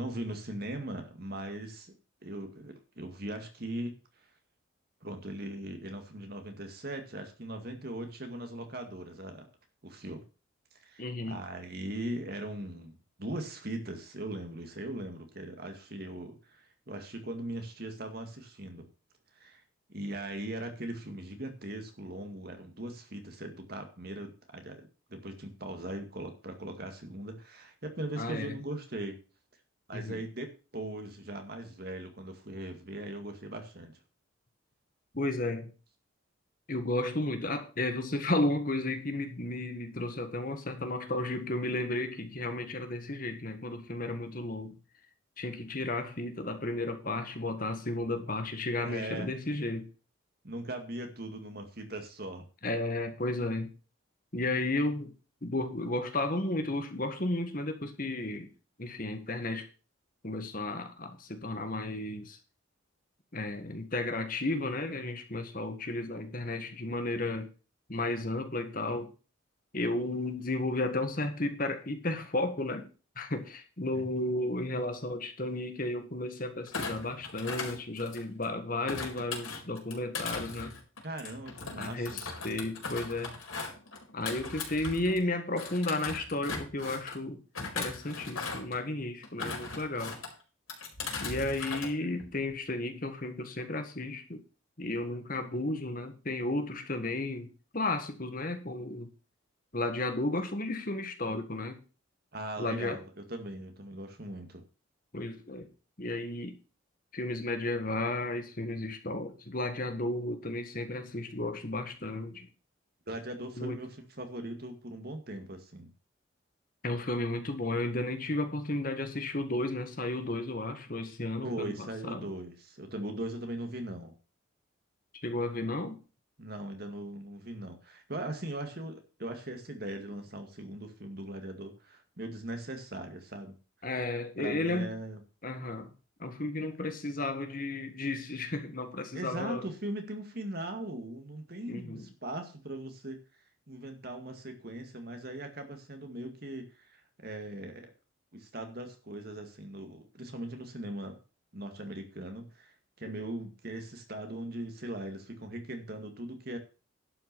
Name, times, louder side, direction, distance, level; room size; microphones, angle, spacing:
voice 1, 0.0-1.9 2.2-4.0 5.0-9.5 9.8-10.2 10.8-18.9 19.4-19.6 19.9-29.2 29.9-34.0 48.8-49.3 50.4-52.5 81.0-82.2 102.3-104.6 113.1-115.9 121.4-124.1 126.4-133.5 134.4-135.2 139.1-143.2 143.7-147.9 148.3-151.2 151.5-156.6, right 1 dB, 50° right, 2.1 m, -40 dB
voice 2, 11.0-11.4 28.2-28.5 29.9-30.2 35.1-35.7 36.7-44.7 45.4-49.9 52.6-53.7 54.3-55.1 55.4-58.5 58.8-59.7 60.2-62.4 63.3-67.5 67.9-69.1 69.7-72.9 73.1-80.8 81.8-83.4 84.1-90.2 91.2-94.4 94.8-99.1 99.7-101.8 102.6-103.0 105.1-105.7 106.0-106.6 107.1-112.5 113.6-113.8 116.8-122.3 125.2-126.0 133.8-134.9 135.4-135.9 136.2-139.7 141.7-142.1, left 2 dB, 40° left, 1.6 m, -33 dB
Thump thud, 76.7-78.4 78.9-85.2 85.6-87.2 87.5-88.8 89.2-90.3 90.7-91.9 92.2-92.5, left 4 dB, 80° left, 4.6 m, -39 dB
11.5 x 5.8 x 6.9 m
head